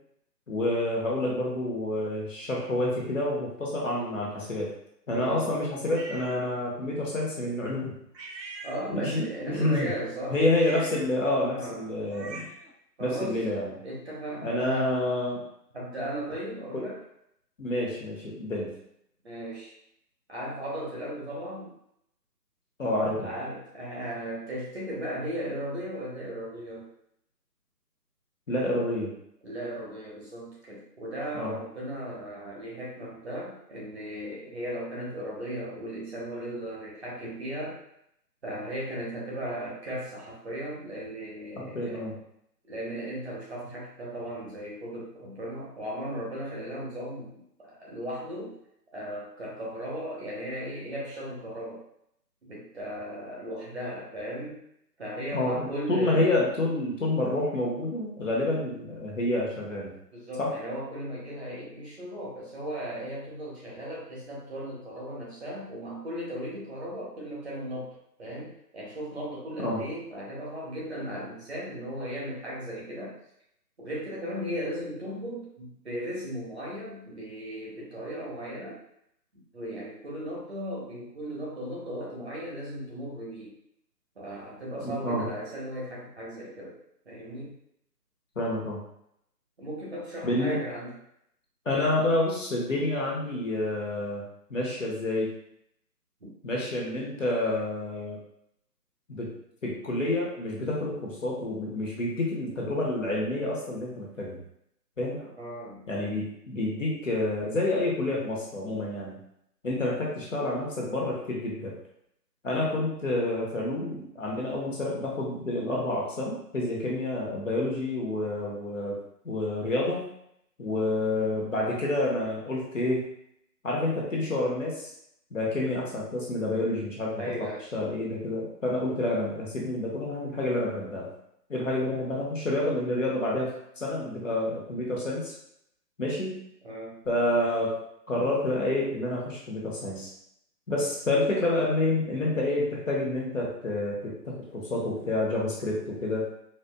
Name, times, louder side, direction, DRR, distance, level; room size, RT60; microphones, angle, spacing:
voice 1, 0.5-4.7 5.1-7.9 8.9-9.9 10.3-12.4 13.0-13.8 14.4-15.4 16.7-16.9 17.6-18.7 22.8-23.3 28.5-29.1 31.3-31.5 41.6-42.2 55.3-59.9 60.4-60.6 69.6-69.8 84.8-85.2 88.4-88.8 90.2-90.6 91.6-94.2 94.5-95.3 96.4-98.2 99.1-99.3 99.6-104.4 105.0-105.2 105.9-109.2 109.6-111.7 112.4-119.0 119.2-120.0 120.6-123.0 123.6-124.9 125.3-131.1 131.5-135.3 136.0-136.4 137.1-137.8 138.1-140.1 140.7-146.2, left 1 dB, 50° left, -3 dB, 1.0 m, -28 dB
voice 2, 5.2-5.6 8.6-10.4 11.5-12.0 13.0-13.4 13.8-15.0 15.7-17.0 19.2-19.7 20.3-21.7 23.2-26.9 29.4-37.8 38.4-42.1 42.7-47.3 47.6-48.5 48.9-51.8 52.4-54.6 55.0-56.3 60.1-67.9 68.2-73.1 73.8-78.8 79.3-83.5 84.2-86.8 87.1-87.6 89.6-90.9 96.2-96.3 105.2-105.8 127.2-127.6 136.6-137.0, equal, 40° right, -5 dB, 1.0 m, -36 dB
sound 1, 5.9-6.4 8.1-9.2 10.5-12.7, right 3 dB, 90° right, 0.8 m, -43 dB
4.2 x 2.3 x 2.2 m, 0.73 s
figure-of-eight pair, 160°, 50 cm